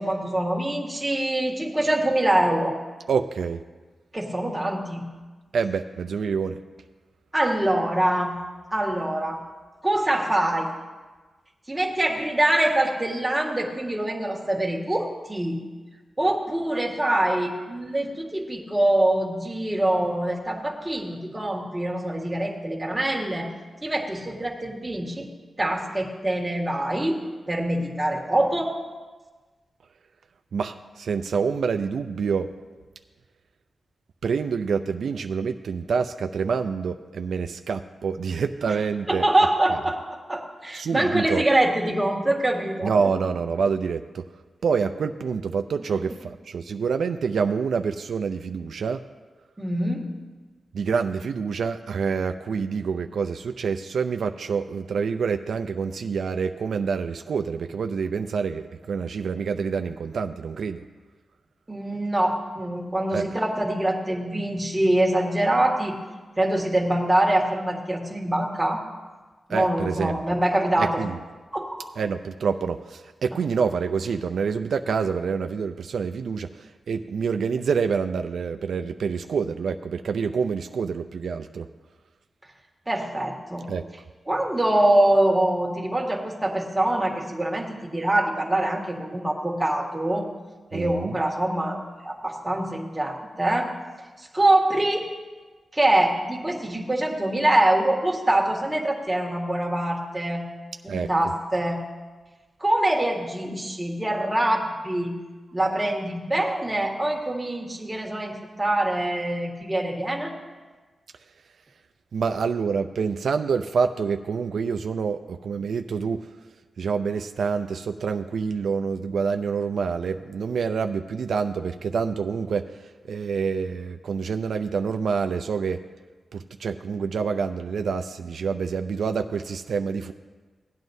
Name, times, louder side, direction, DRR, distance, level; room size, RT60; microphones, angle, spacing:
voice 1, 0.0-2.7 4.1-5.1 7.3-8.4 8.7-9.4 9.8-10.7 11.7-15.6 16.2-23.5 23.8-25.3 25.6-28.7 38.6-38.7 39.1-42.9 49.6-50.1 61.7-66.0 66.4-68.8 69.5-71.0 71.5-71.8 82.9-83.7 84.3-90.3 90.7-93.7 94.2-95.1 95.7-100.4 100.8-101.8 102.6-105.2 105.5-110.3, right 1 dB, 15° right, -1 dB, 1.6 m, -24 dB
voice 2, 3.1-3.6 5.5-6.6 30.5-32.5 34.2-39.2 40.7-41.4 42.8-44.2 44.6-49.0 50.7-60.8 63.1-63.3 69.5-70.1 70.8-71.2 72.0-81.7 83.7-83.9 90.7-91.2 100.9-101.1 112.1-116.3 116.8-125.8 126.3-130.1, right 5 dB, 80° right, 8 dB, 0.4 m, -27 dB
17.0 x 9.3 x 2.7 m, 1.3 s
wide cardioid pair, 95°, 0 cm